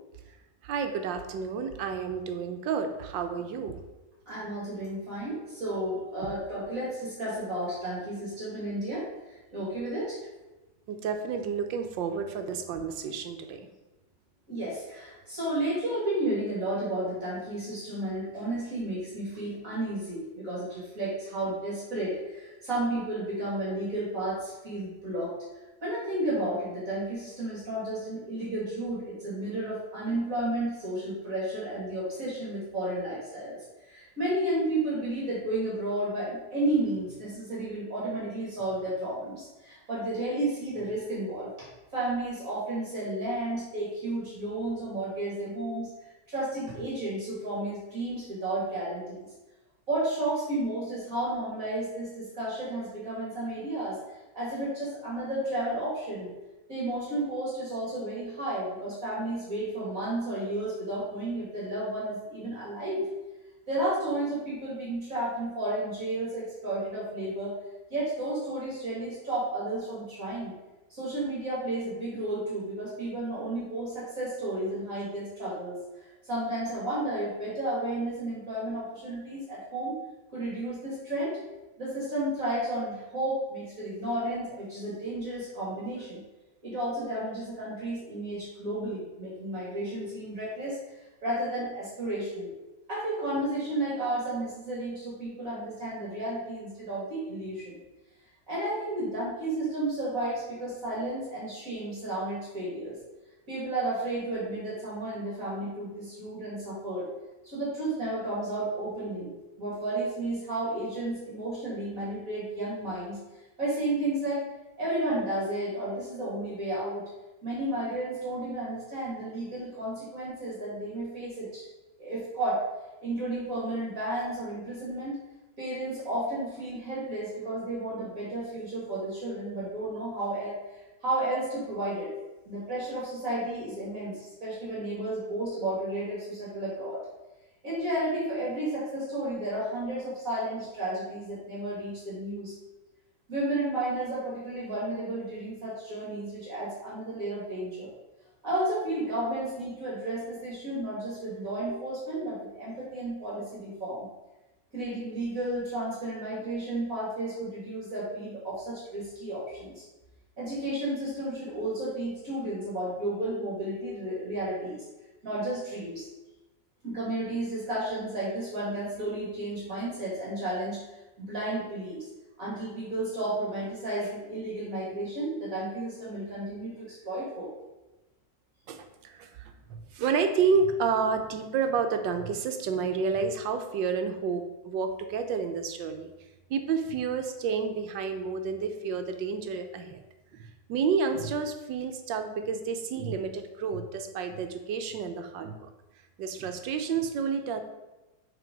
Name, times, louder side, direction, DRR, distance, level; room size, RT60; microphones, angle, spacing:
voice 1, 0.6-3.8 10.9-13.7 178.7-186.1 186.5-190.0 190.3-195.7 196.2-197.6, right 5 dB, 80° right, 7 dB, 1.4 m, -30 dB
voice 2, 4.3-10.2 14.5-25.3 25.8-33.6 33.9-45.9 46.3-49.3 49.9-54.0 54.3-56.3 56.7-63.1 63.7-67.5 67.9-70.5 70.9-80.0 80.3-81.4 81.8-86.2 86.6-90.8 91.2-92.5 92.9-97.8 98.5-103.0 103.5-107.1 107.4-113.2 113.6-114.4 114.8-117.1 117.4-121.7 122.0-122.6 123.0-125.2 125.6-132.1 132.5-137.0 137.6-142.5 143.3-147.9 148.4-154.1 154.7-159.8 160.4-164.8 165.2-166.1 166.8-170.8 171.2-172.0 172.4-177.5, right 1 dB, 45° right, -7 dB, 2.5 m, -32 dB
6.7 x 3.8 x 5.1 m, 1.1 s
omnidirectional pair, 2.0 m